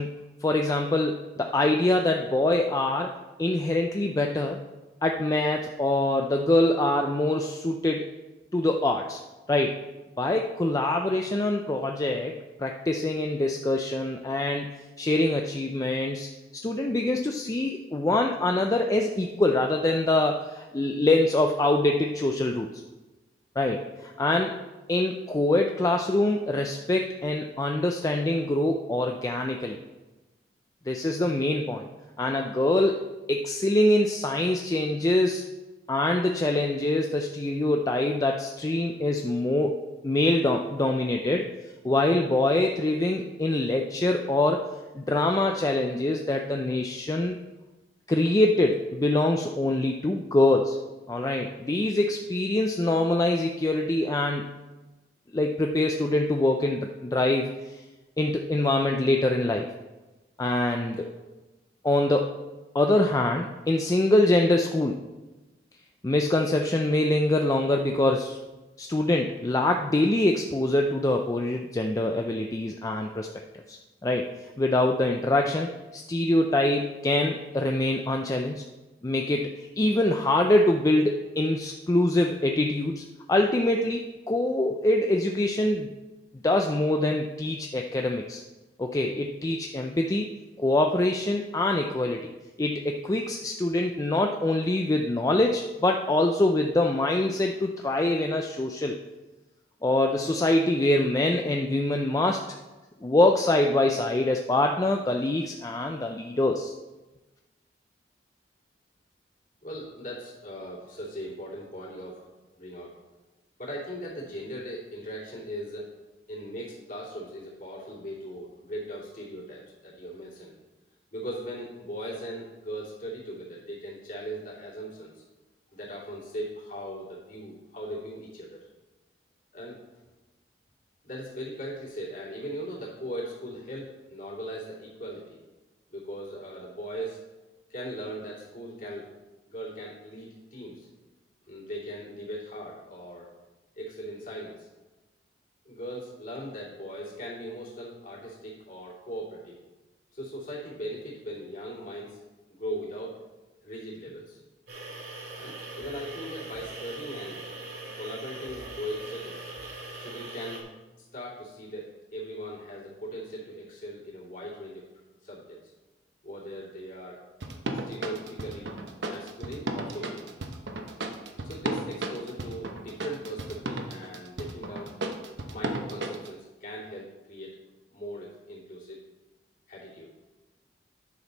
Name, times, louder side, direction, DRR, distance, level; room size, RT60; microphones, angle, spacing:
voice 1, 0.0-3.1 3.4-4.6 5.0-8.1 8.5-9.2 9.5-9.8 10.2-12.3 12.6-16.3 16.6-22.7 23.6-24.5 24.9-29.8 30.9-31.9 32.2-33.0 33.3-35.4 35.9-39.8 40.0-41.5 41.8-44.6 44.9-47.4 48.1-50.8 51.1-54.5 55.3-57.8 58.2-59.7 60.4-61.1 61.8-62.4 62.7-65.0 66.0-68.4 68.8-73.3 73.7-74.2 74.6-78.6 79.0-83.0 83.3-84.0 84.3-85.9 86.4-88.4 88.8-90.3 90.6-92.3 92.6-99.0 99.8-102.4 103.0-106.7, left 1 dB, 20° left, 3 dB, 0.4 m, -24 dB
voice 2, 109.6-112.2 112.6-112.9 113.6-115.9 116.3-120.5 121.1-125.2 125.7-128.6 129.5-129.8 131.0-135.4 135.9-137.2 137.7-139.1 139.5-140.9 141.5-143.3 143.8-144.7 145.6-149.5 150.1-152.2 152.6-153.2 153.6-154.4 155.4-157.5 157.9-159.5 160.0-160.7 161.0-164.8 165.2-165.7 166.2-167.2 167.9-168.7 169.0-170.3 171.4-174.9 175.5-177.6 177.9-179.0 179.7-180.1, equal, 50° left, -6 dB, 2.9 m, -39 dB
sound 1, 154.7-160.6, right 2 dB, 65° right, 2.3 m, -41 dB
sound 2, 167.4-176.3, right 1 dB, 80° right, 0.9 m, -34 dB
10.0 x 6.2 x 4.0 m, 1.1 s
head